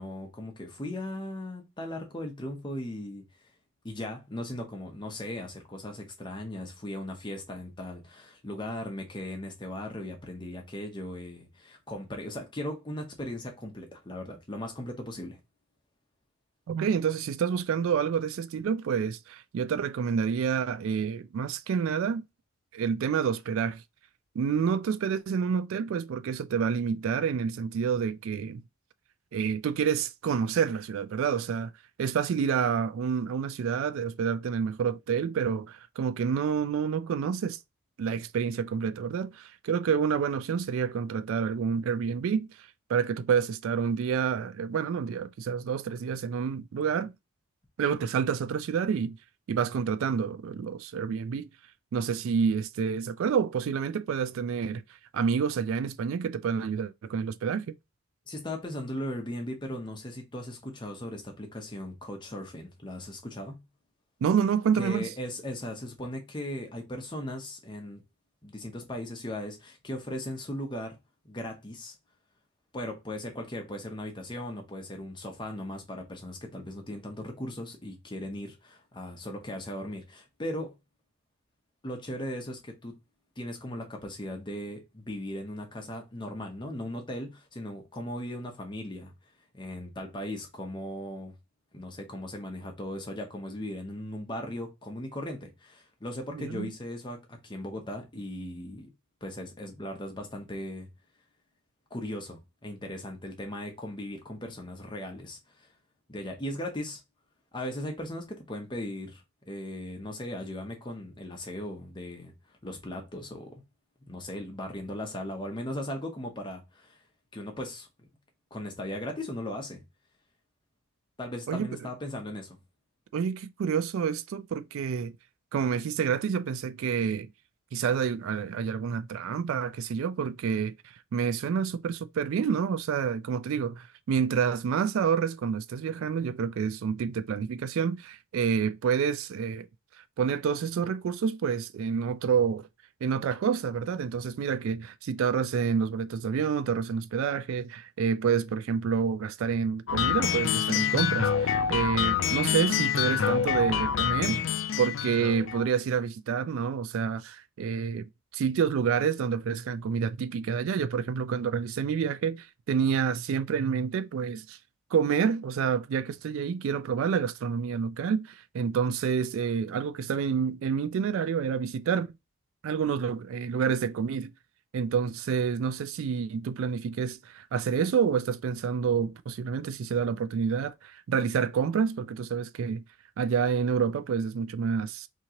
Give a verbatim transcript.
No, como que fui a tal Arco del Triunfo y, y ya, no sino como, no sé, hacer cosas extrañas, fui a una fiesta en tal lugar, me quedé en este barrio y aprendí aquello, eh, compré, o sea, quiero una experiencia completa, la verdad, lo más completo posible. Ok, entonces si estás buscando algo de ese estilo, pues yo te recomendaría eh, más que nada el tema de hospedaje. No te hospedes en un hotel, pues porque eso te va a limitar en el sentido de que eh, tú quieres conocer la ciudad, ¿verdad? O sea, es fácil ir a, un- a una ciudad, eh, hospedarte en el mejor hotel, pero como que no, no, no conoces la experiencia completa, ¿verdad? Creo que una buena opción sería contratar algún Airbnb para que tú puedas estar un día, eh, bueno, no un día, quizás dos, tres días en un lugar. Luego te saltas a otra ciudad y, y vas contratando los Airbnb. No sé si estés de acuerdo o posiblemente puedas tener amigos allá en España que te puedan ayudar con el hospedaje. Sí estaba pensando en lo de Airbnb, pero no sé si tú has escuchado sobre esta aplicación Couchsurfing, ¿la has escuchado? No, no, no, cuéntame Que más. es esa, se supone que hay personas en distintos países, ciudades, que ofrecen su lugar gratis, pero puede ser cualquier, puede ser una habitación o puede ser un sofá nomás para personas que tal vez no tienen tantos recursos y quieren ir a solo quedarse a dormir. Pero lo chévere de eso es que tú tienes como la capacidad de vivir en una casa normal, ¿no? No un hotel, sino cómo vive una familia en tal país, cómo, no sé, cómo se maneja todo eso allá, cómo es vivir en un, un barrio común y corriente. Lo sé porque yo Ya. hice eso a- aquí en Bogotá y pues es, es, la verdad es bastante curioso e interesante el tema de convivir con personas reales de allá. Y es gratis. A veces hay personas que te pueden pedir, eh, no sé, ayúdame con el aseo de los platos o, no sé, barriendo la sala o al menos haz algo como para que uno pues con estadía gratis uno lo hace. Tal vez Oye, también pe- estaba pensando en eso. oye, qué curioso esto, porque como me dijiste gratis, yo pensé que quizás hay, hay- hay alguna trampa, qué sé yo, porque me suena súper, súper bien, ¿no? O sea, como te digo, mientras más ahorres cuando estés viajando, yo creo que es un tip de planificación, eh, puedes eh, poner todos estos recursos pues en otro, en otra cosa, ¿verdad? Entonces, mira que si te ahorras en los boletos de avión, te ahorras en hospedaje, eh, puedes, por ejemplo, gastar en comida, puedes gastar en compras. Eh, no sé si tú eres tanto de, de comer, porque podrías ir a visitar, ¿no? O sea, eh, sitios, lugares donde ofrezcan comida típica de allá. Yo, por ejemplo, cuando realicé mi viaje, tenía siempre en mente, pues, comer, o sea, ya que estoy ahí, quiero probar la gastronomía local. Entonces, eh, algo que estaba en, en mi itinerario era visitar algunos lu- eh, lugares de comida. Entonces, no sé si tú planifiques hacer eso o estás pensando posiblemente si se da la oportunidad realizar compras, porque tú sabes que allá en Europa pues es mucho más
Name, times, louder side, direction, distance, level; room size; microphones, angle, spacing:
voice 1, 0.0-3.2 3.8-15.4 58.3-63.6 64.7-68.0 68.4-71.0 71.2-71.9 72.7-80.8 81.8-83.0 83.4-89.1 89.5-91.3 91.7-98.9 99.2-100.9 101.9-105.7 106.1-107.0 107.5-112.3 112.6-113.6 114.0-117.0 117.3-117.9 118.5-119.8 121.2-122.6, left 1 dB, 20° left, 0.8 m, -38 dB
voice 2, 16.7-22.2 22.7-23.8 24.4-28.6 29.3-31.7 32.0-37.6 38.0-42.5 42.9-47.1 47.8-49.2 49.5-51.5 51.9-54.8 55.1-57.7 64.2-65.1 96.3-96.7 121.5-121.7 123.1-125.1 125.5-127.3 127.7-130.7 131.1-139.7 140.2-142.7 143.0-154.4 154.8-158.0 158.3-164.6 164.9-172.1 172.6-174.3 174.7-182.8 183.2-185.1, right 6 dB, 70° right, 0.3 m, -28 dB
sound 1, 149.9-155.7, left 8 dB, 65° left, 0.4 m, -27 dB
3.6 x 2.9 x 2.9 m
head